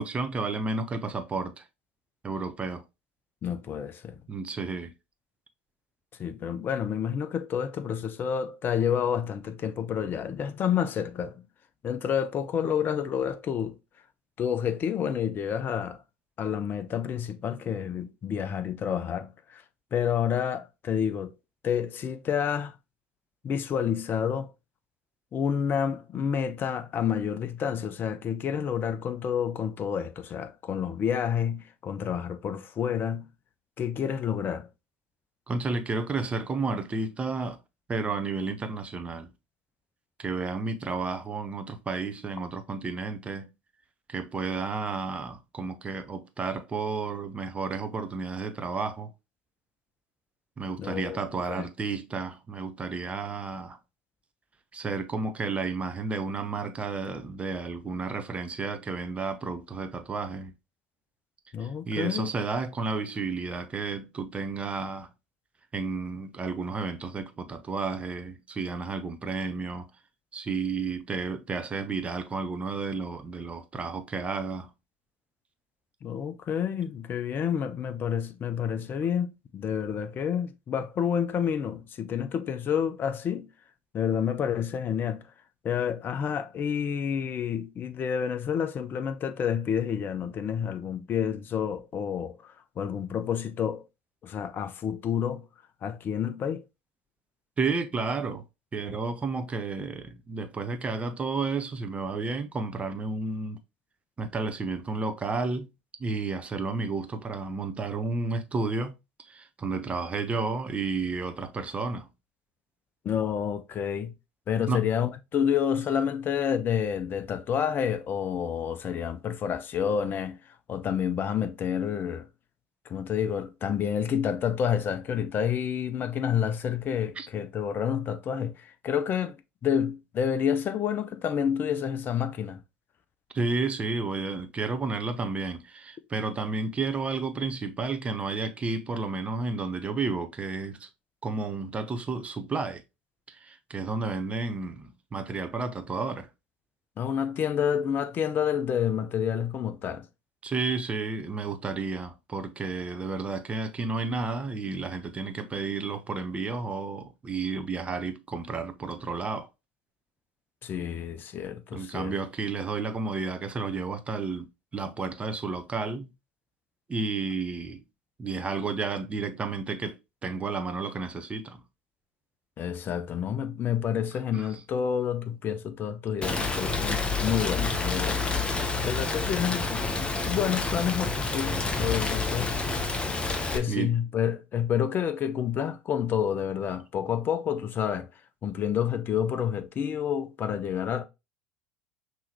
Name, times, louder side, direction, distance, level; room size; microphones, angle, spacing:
voice 1, 0.0-1.7 2.2-2.8 4.3-4.9 35.5-37.6 37.9-39.3 40.2-43.5 44.1-49.1 50.6-53.8 54.7-60.5 61.6-65.1 65.7-69.9 70.3-74.7 97.6-98.4 98.7-103.6 104.2-105.7 106.0-108.9 109.3-112.1 114.7-114.8 127.2-127.3 133.3-140.9 141.2-142.8 143.3-146.3 150.4-159.5 161.7-166.1 166.9-167.8 168.2-171.6 174.3-174.5 183.7-184.0, right 4 dB, 25° right, 0.9 m, -32 dB
voice 2, 3.4-4.1 6.2-11.4 11.8-13.8 14.4-16.0 16.4-19.6 19.9-21.3 21.6-22.7 23.4-24.5 25.3-33.3 33.8-34.7 50.8-51.2 51.5-51.7 61.5-62.3 76.0-83.5 83.9-85.2 85.6-93.8 94.2-95.5 95.8-96.6 113.0-114.1 114.5-122.3 122.8-132.6 147.0-150.1 160.6-162.2 172.6-178.3 178.8-182.5 183.5-188.1 188.4-191.0, left 8 dB, 40° left, 0.6 m, -29 dB
Rain, 176.2-183.6, left 3 dB, 20° left, 1.0 m, -28 dB
5.6 x 3.1 x 2.9 m
hypercardioid pair, 70°, 5 cm